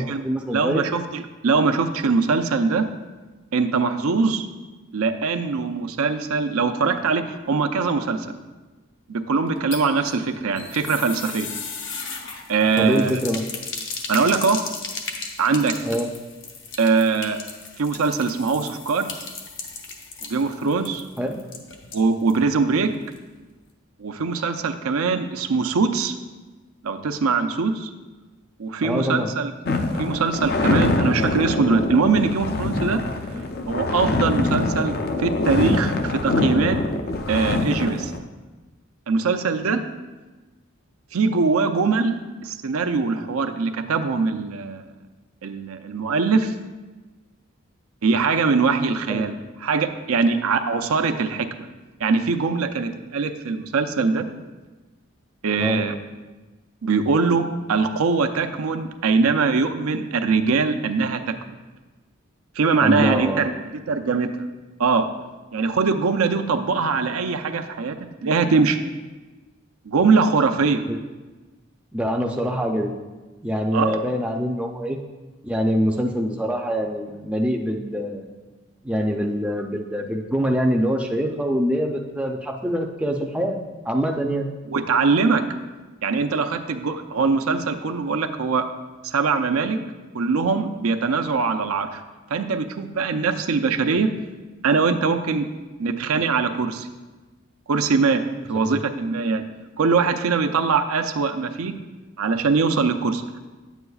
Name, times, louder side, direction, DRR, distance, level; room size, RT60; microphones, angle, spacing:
voice 1, 0.0-0.8 12.8-13.4 15.8-16.1 21.2-21.4 28.8-29.3 29.7-29.8 49.1-49.3 55.6-55.8 62.8-63.5 70.9-71.0 71.9-72.9 73.4-75.0 75.4-78.2 78.8-83.6 83.9-84.5 98.6-98.8, equal, 5° right, 1 dB, 0.4 m, -24 dB
voice 2, 0.5-2.9 3.5-4.5 4.9-8.4 9.1-11.5 12.5-13.2 14.1-14.6 15.4-15.8 16.8-17.4 17.8-19.1 20.2-21.0 21.9-22.9 24.0-26.1 26.8-27.9 28.6-29.5 29.9-33.0 33.7-36.8 37.3-38.1 39.1-39.8 41.1-42.1 42.4-44.8 45.4-46.5 48.0-49.3 49.6-51.5 52.0-54.2 55.4-56.0 56.8-61.6 62.6-64.3 64.8-65.1 65.5-68.8 69.9-70.8 73.7-74.0 84.7-85.5 86.0-88.7 89.0-89.8 90.1-92.0 92.3-94.1 94.6-95.5 95.8-96.9 97.7-98.2 98.5-99.5 99.8-101.7 102.2-103.4, right 4 dB, 90° right, 7 dB, 0.5 m, -22 dB
sound 1, 9.5-22.4 22.7-22.8 23.1-23.2, left 4 dB, 60° left, 0.9 m, -36 dB
sound 2, 29.7-38.2, left 2 dB, 45° left, 0.5 m, -24 dB
9.8 x 8.0 x 2.4 m, 1.2 s
head